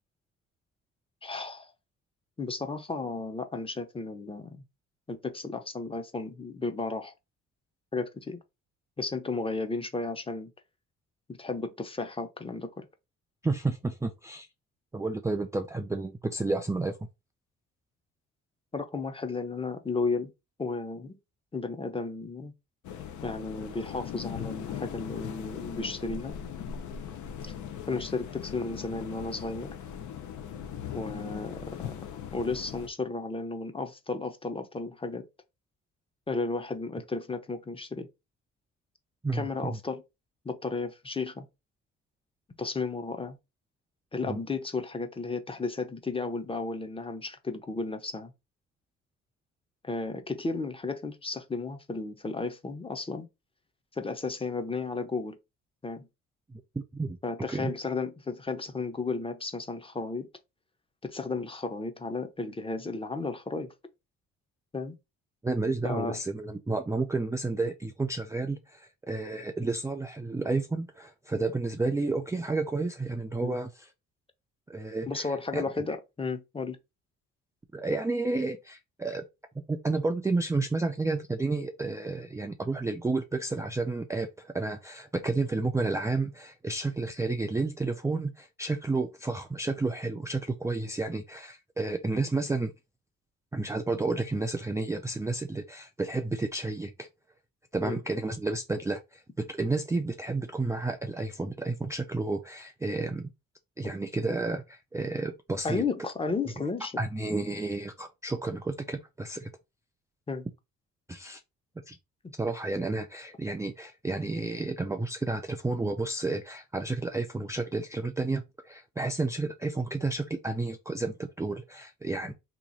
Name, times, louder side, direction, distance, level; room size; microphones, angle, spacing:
voice 1, 1.2-1.7 2.4-4.6 5.1-7.1 7.9-8.4 9.0-10.5 11.3-12.9 18.7-20.3 20.6-21.2 21.5-22.5 23.2-26.3 27.4-27.5 27.9-29.7 30.9-31.9 32.3-35.2 36.3-38.1 39.3-40.0 40.4-41.5 42.6-43.4 44.1-48.3 49.8-53.3 53.9-55.4 55.8-56.1 57.2-60.3 61.0-63.7 64.7-64.9 65.8-66.2 73.4-73.6 75.1-76.8 97.8-98.0 105.6-107.0 110.3-110.5 112.2-112.3 122.3-122.4, left 3 dB, 20° left, 0.7 m, -33 dB
voice 2, 13.4-14.5 14.9-17.0 39.2-39.8 44.3-44.4 56.5-57.2 57.5-57.7 65.4-73.9 74.7-75.6 77.7-79.3 79.7-92.7 93.5-97.1 97.7-103.3 103.8-105.8 107.0-109.5 111.1-111.4 111.9-112.0 112.4-122.3, right 3 dB, 10° right, 0.3 m, -31 dB
sound 1, 22.8-32.9, left 8 dB, 70° left, 0.7 m, -39 dB
3.0 x 2.4 x 3.9 m
cardioid pair, 90°, 30 cm